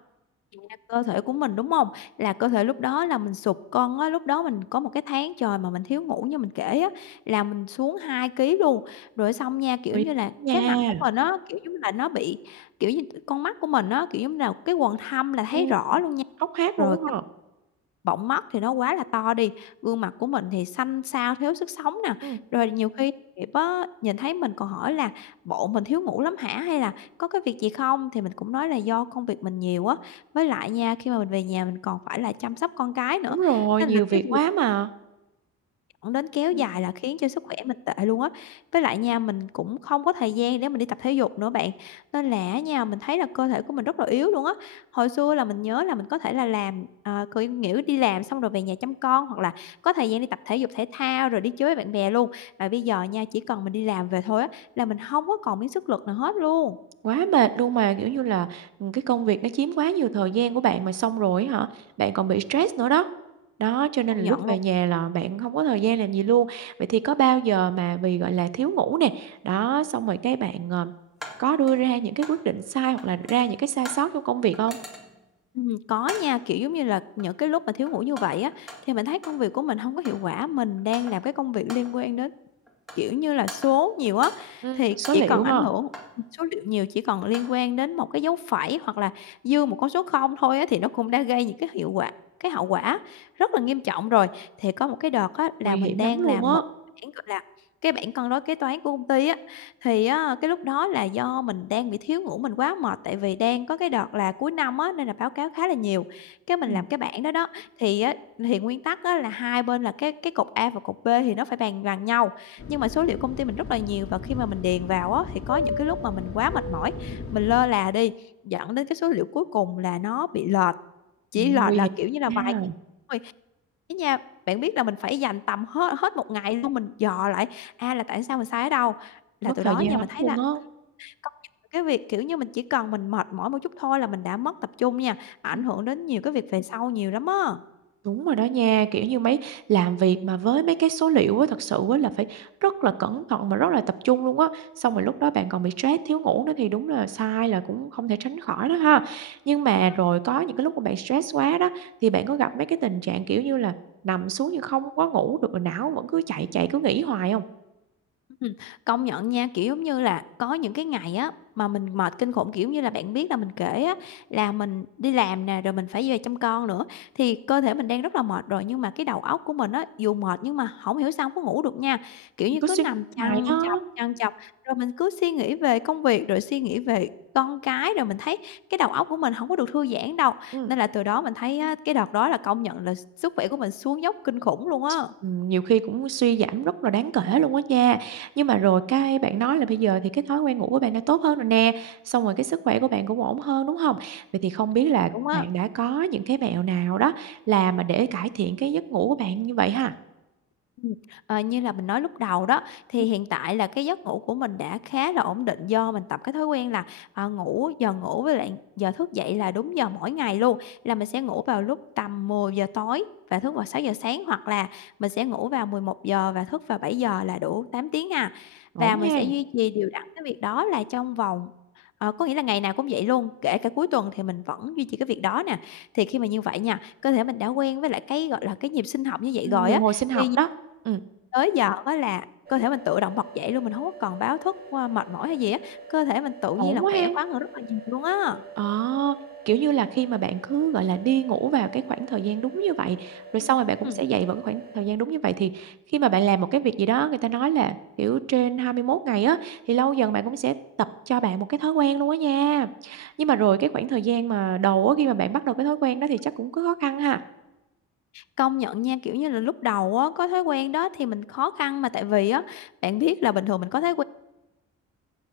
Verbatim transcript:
À, cơ thể của mình, đúng hông? Là cơ thể lúc đó là mình sụt cân á, lúc đó mình có một cái tháng trời mà mình thiếu ngủ như mình kể á, là mình xuống hai ký luôn. Rồi xong nha, kiểu Nguy như là, cái mặt của nha. mình á, kiểu giống là, nó bị, kiểu như, con mắt của mình á, kiểu giống là, cái quầng thâm là thấy Ừm, rõ luôn nha. hốc hác Rồi luôn á cái ha. bọng mắt thì nó quá là to đi, gương mặt của mình thì xanh xao, thiếu sức sống nè. Ừm. Rồi nhiều khi nghiệp á, nhìn thấy mình còn hỏi là "Bộ mình thiếu ngủ lắm hả? Hay là có cái việc gì không?" Thì mình cũng nói là do công việc mình nhiều á, với lại nha, khi mà mình về nhà mình còn phải là chăm sóc con cái nữa, Đúng rồi, nên là nhiều cái việc việc quá mà. dẫn đến kéo Ừm. dài là khiến cho sức khỏe mình tệ luôn á. Với lại nha, mình cũng không có thời gian để mình đi tập thể dục nữa bạn, nên là á nha, mình thấy là cơ thể của mình rất là yếu luôn á. Hồi xưa là mình nhớ là mình có thể là làm, ờ, c nghỉu đi làm xong rồi về nhà chăm con, hoặc là có thời gian đi tập thể dục thể thao rồi đi chơi với bạn bè luôn. Mà bây giờ nha, chỉ cần mình đi làm về thôi á, là mình hông có còn miếng sức lực nào hết luôn. Quá mệt luôn mà, kiểu như là, ừm, cái công việc nó chiếm quá nhiều thời gian của bạn, mà xong rồi á hả, bạn còn bị stress nữa đó. Đó, cho nên Công là lúc nhận về luôn. nhà là bạn hông có thời gian làm gì luôn. Vậy thì có bao giờ mà vì, gọi là, thiếu ngủ nè, đó, xong rồi cái bạn, ờ, có đưa ra những cái quyết định sai hoặc là ra những cái sai sót trong công việc hông? Ừm, có nha, kiểu, giống như là, những cái lúc mà thiếu ngủ như vậy á, thì mình thấy công việc của mình hông có hiệu quả. Mình đang làm cái công việc liên quan đến, kiểu như là, số nhiều á, Ừm, thì số chỉ cần liệu ảnh ha. hưởng số liệu nhiều, chỉ cần liên quan đến một cái dấu phẩy hoặc là dư một con số không thôi á, thì nó cũng đã gây những cái hiệu quả cái hậu quả rất là nghiêm trọng rồi. Thì có một cái đợt á, là Nguy mình hiểm lắm đang luôn làm á. một bảng, gọi là, cái bảng cân đối kế toán của công ty á, thì á, cái lúc đó là do mình đang bị thiếu ngủ, mình quá mệt tại vì đang có cái đợt là cuối năm á, nên là báo cáo khá là nhiều. Cái mình làm Ừm. cái bảng đó đó, thì á, thì nguyên tắc á, là hai bên là cái cái cột A và cột B thì nó phải bằng bằng nhau. Nhưng mà số liệu công ty mình rất là nhiều và khi mà mình điền vào á, thì có những cái lúc mà mình quá mệt mỏi, mình lơ là đi, dẫn đến cái số liệu cuối cùng là nó bị lệch, chỉ Ừm, lệch nguy là, hiểm kiểu như là, vài nha. thôi. Á nha, bạn biết là mình phải dành tầm hết hết một ngày luôn mình dò lại, a, là tại sao mình sai ở đâu. Là Mất từ thời đó gian nha, lắm mình thấy là luôn á. công nhận cái việc, kiểu như, mình chỉ cần mình mệt mỏi một chút thôi là mình đã mất tập trung nha, ảnh hưởng đến nhiều cái việc về sau nhiều lắm á. Đúng rồi đó nha, kiểu như, mấy làm việc mà với mấy cái số liệu á, thật sự á là phải rất là cẩn thận và rất là tập trung luôn á. Xong rồi lúc đó bạn còn bị stress, thiếu ngủ nữa thì đúng là sai là cũng không thể tránh khỏi đó ha. Nhưng mà rồi có những cái lúc mà bạn stress quá đó, thì bạn có gặp mấy cái tình trạng, kiểu như là, nằm xuống nhưng không có ngủ được, rồi não vẫn cứ chạy chạy, cứ nghĩ hoài hông? Ừm, công nhận nha, kiểu, giống như là, có những cái ngày á, mà mình mệt kinh khủng, kiểu như là, bạn biết là mình kể á, là mình đi làm nè, rồi mình phải về chăm con nữa, thì cơ thể mình đang rất là mệt rồi, nhưng mà cái đầu óc của mình á, dù mệt nhưng mà hổng hiểu sao hông có ngủ được nha. Kiểu như, Cứ cứ suy nằm hoài trằn trọc, đó. trằn trọc, rồi mình cứ suy nghĩ về công việc, rồi suy nghĩ về con cái, rồi mình thấy cái đầu óc của mình hổng có được thư giãn đâu. Ừm. Nên là từ đó mình thấy á, cái đợt đó là công nhận là s sức khỏe của mình xuống dốc kinh khủng luôn á. Ừm, nhiều khi cũng suy giảm rất là đáng kể luôn á nha. Nhưng mà rồi cái bạn nói là bây giờ thì cái thói quen ngủ của bạn đã tốt hơn rồi nè, xong rồi cái sức khỏe của bạn cũng ổn hơn, đúng hông? Vậy thì không biết là Đúng á. bạn đã có những cái mẹo nào đó làm mà để cải thiện cái giấc ngủ của bạn như vậy ha? Ừm, ờ, như là mình nói lúc đầu đó, thì Ừm. hiện tại là cái giấc ngủ của mình đã khá là ổn định do mình tập cái thói quen là, ờ, ngủ giờ ngủ với lại giờ thức dậy là đúng giờ mỗi ngày luôn. Là mình sẽ ngủ vào lúc tầm mười giờ tối và thức vào sáu giờ sáng, hoặc là mình sẽ ngủ vào mười một giờ và thức vào bảy giờ là đủ tám tiếng ha. Và Ổn mình sẽ nha. duy trì đều đặn cái việc đó là trong vòng ờ, có nghĩa là ngày nào cũng vậy luôn, kể cả cuối tuần thì mình vẫn duy trì cái việc đó nè. Thì khi mà như vậy nha, cơ thể mình đã quen với lại cái, gọi là, cái nhịp sinh học như vậy Ừm, rồi á, đồng hồ sinh học thì đó. Ừm. tới giờ á là cơ thể mình tự động bật dậy luôn, mình hông có cần báo thức, ơ, mệt mỏi hay gì á, cơ thể mình tự nhiên là Ổn quá khỏe ha. khoắn hơn rất là nhiều luôn á. Ờ, kiểu như là, khi mà bạn cứ, gọi là, đi ngủ vào cái khoảng thời gian đúng như vậy, rồi xong rồi bạn cũng sẽ Ừm. dậy vào cái khoảng thời gian đúng như vậy, thì khi mà bạn làm một cái việc gì đó người ta nói là, kiểu, trên hai mươi mốt ngày á, thì lâu dần bạn cũng sẽ tập cho bạn một cái thói quen luôn á nha. Nhưng mà rồi cái khoảng thời gian mà đầu á, khi mà bạn bắt đầu cái thói quen đó thì chắc cũng có khó khăn ha? Công nhận nha, kiểu như là, lúc đầu á, có thói quen đó thì mình khó khăn mà tại vì á, bạn biết là bình thường mình có thói quen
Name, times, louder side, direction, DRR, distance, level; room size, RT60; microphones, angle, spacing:
voice 1, 0.5-16.2 16.8-17.0 18.0-33.4 33.8-34.4 36.0-56.8 64.2-64.6 75.5-82.3 83.0-85.9 86.4-92.1 92.4-96.6 97.0-97.4 97.8-118.1 118.4-120.7 121.3-122.5 123.1-123.2 123.9-124.2 124.5-130.4 131.0-131.1 131.7-137.6 158.4-177.1 177.3-185.1 195.1-195.4 200.8-221.5 222.0-229.8 230.1-230.4 231.3-238.4 243.4-243.5 243.8-244.0 258.1-264.0, left 15 dB, 70° left, 20 dB, 0.5 m, -26 dB
voice 2, 10.4-11.0 15.5-15.7 16.5-17.2 22.2-22.4 33.3-34.9 36.5-36.6 57.0-61.7 62.0-63.1 63.6-70.9 71.4-74.8 84.6-85.7 95.6-96.6 106.7-106.8 121.3-121.9 122.3-122.7 129.4-130.6 135.5-135.7 138.0-153.7 154.0-157.4 172.5-172.9 173.2-173.8 180.5-180.7 185.2-199.9 218.8-219.3 229.5-230.5 230.9-231.0 236.6-237.2 238.6-239.2 239.5-250.5 251.1-257.2, right 11 dB, 60° right, 18 dB, 0.7 m, -24 dB
sound 1, 69.0-69.1 71.2-72.5 72.8-74.2 74.5-75.3 76.0-76.5 77.2-77.6 77.9-79.5 79.8-80.4 80.8-81.3 81.7-82.0 82.7-83.2 83.5-84.6 84.9-86.2 87.1-87.6, equal, ahead, 2.5 m, -41 dB
Fixed-wing aircraft airplane, 112.6-117.6, left 4 dB, 45° left, 1.9 m, -33 dB
sound 2, 232.5-244.9, right 5 dB, 30° right, 1.7 m, -43 dB
15.0 x 7.3 x 6.4 m, 0.97 s
cardioid pair, 90°, 30 cm